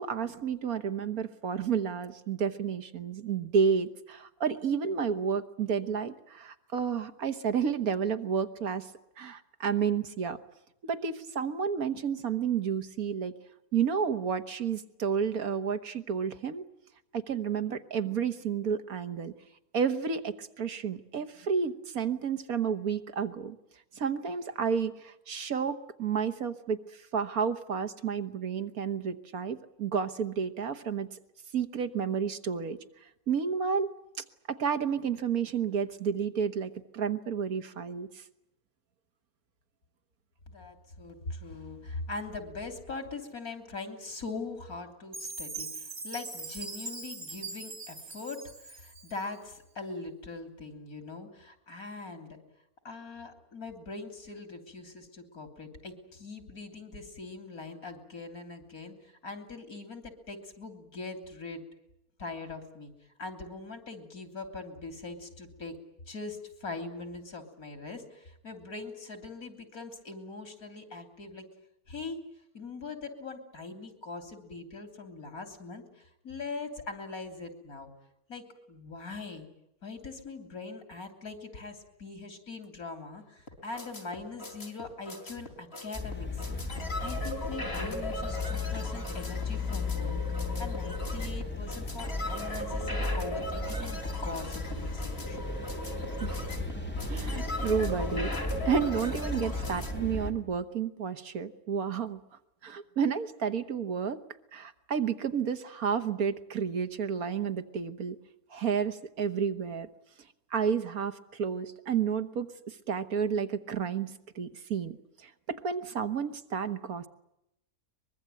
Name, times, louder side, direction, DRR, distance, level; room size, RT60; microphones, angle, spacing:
voice 1, 0.0-8.9 9.2-10.4 10.8-13.3 13.7-16.6 17.1-19.3 19.7-23.6 24.0-26.8 27.1-31.1 31.5-32.8 33.3-33.9 34.5-38.2 96.2-96.4 97.1-98.3 98.7-102.2 102.6-104.2 104.5-108.2 108.5-109.9 110.5-115.0 115.2-117.1, right 6 dB, 80° right, 9 dB, 1.8 m, -31 dB
voice 2, 40.5-52.4 52.8-61.6 62.2-62.9 63.2-65.8 66.1-71.5 71.9-72.2 72.5-77.9 78.3-79.5 79.8-86.6 87.0-90.2 90.6-95.5 96.5-96.7, left 3 dB, 85° left, 7 dB, 3.6 m, -42 dB
Chime, 45.1-49.4, right 3 dB, 50° right, 2.6 m, -41 dB
sound 1, 83.5-99.9, left 1 dB, 45° left, 4.2 m, -39 dB
sound 2, 85.9-100.3, left 2 dB, 5° left, 2.7 m, -35 dB
23.5 x 21.5 x 9.1 m, 0.82 s
omnidirectional pair, 1.5 m